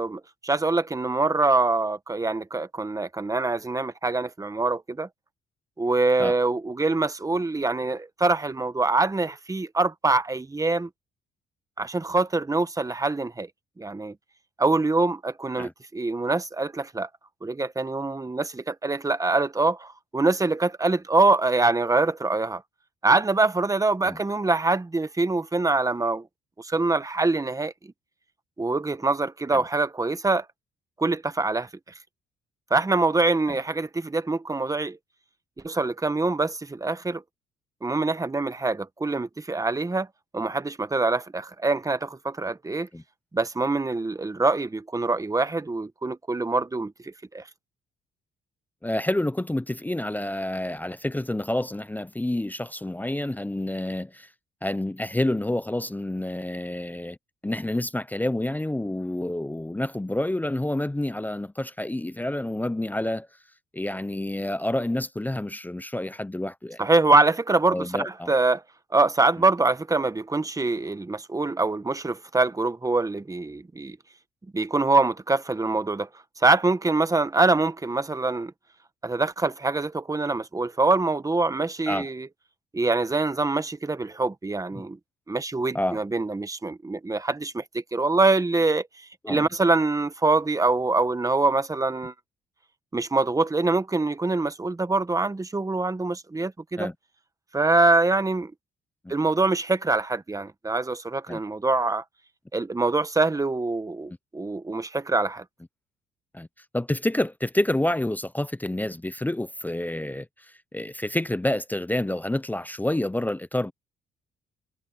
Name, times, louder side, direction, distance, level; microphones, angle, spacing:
voice 1, 0.0-5.1 5.8-10.9 11.8-13.5 13.8-14.1 14.6-17.1 17.4-22.6 23.0-26.3 26.6-27.7 28.6-30.5 31.0-31.7 32.7-35.0 35.6-37.2 37.8-40.1 40.3-42.9 43.3-47.4 66.8-68.6 68.9-74.0 74.5-76.1 76.4-78.5 79.0-82.3 82.7-85.0 85.3-92.1 92.9-96.9 97.5-98.5 99.1-102.0 102.5-105.4, right 3 dB, 15° right, 1.2 m, -24 dB
voice 2, 48.8-54.3 54.6-57.2 57.4-63.3 63.7-66.8 67.7-68.3 81.9-82.1 84.8-84.9 85.7-86.0 89.2-89.5 96.8-96.9 101.3-101.4 104.1-104.2 106.3-106.5 106.7-113.7, left 1 dB, 10° left, 0.7 m, -28 dB
cardioid pair, 90°, 20 cm